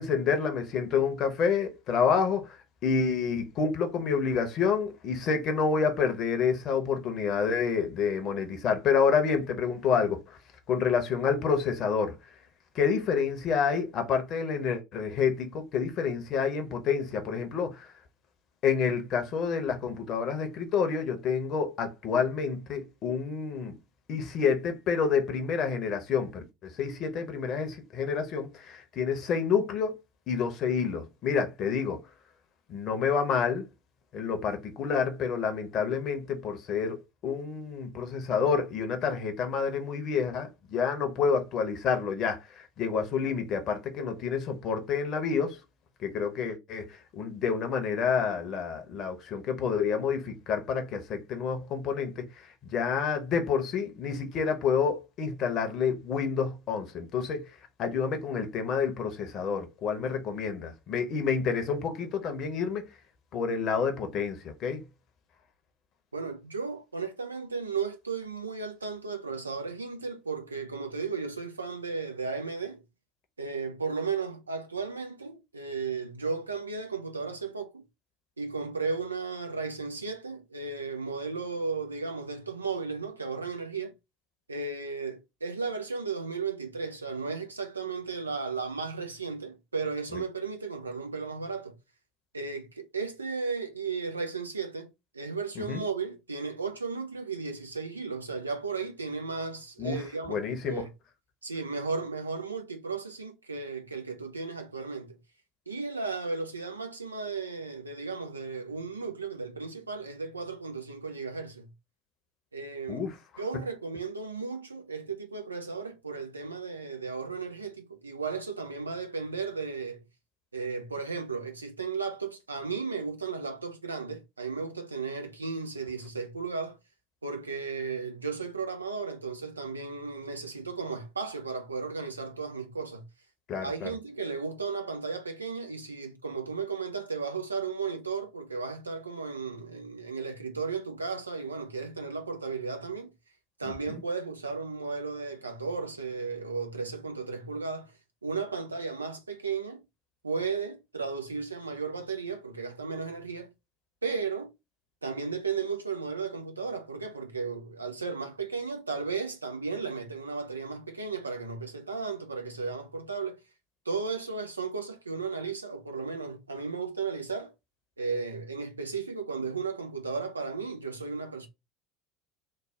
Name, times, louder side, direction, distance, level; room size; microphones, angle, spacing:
voice 1, 0.0-2.6 2.8-10.4 10.7-12.2 12.7-17.9 18.6-23.7 24.1-30.0 30.3-32.0 32.7-33.6 34.1-45.6 46.0-57.4 57.8-62.8 63.3-64.8 90.1-90.2 95.6-95.8 99.8-100.0 100.3-100.9 112.9-113.1 133.5-133.9 143.9-144.0, left 6 dB, 45° left, 0.8 m, -28 dB
voice 2, 66.1-72.8 73.4-77.8 78.4-83.9 84.5-91.7 92.3-94.9 95.1-100.9 101.4-105.2 105.7-111.7 112.5-113.1 113.4-120.0 120.5-126.8 127.2-133.1 133.6-143.1 143.6-147.9 148.2-149.8 150.2-153.5 154.0-154.5 155.0-163.4 163.9-167.5 168.0-171.5, right 4 dB, 85° right, 0.5 m, -34 dB
3.2 x 2.2 x 3.7 m
figure-of-eight pair, 65°, 0 cm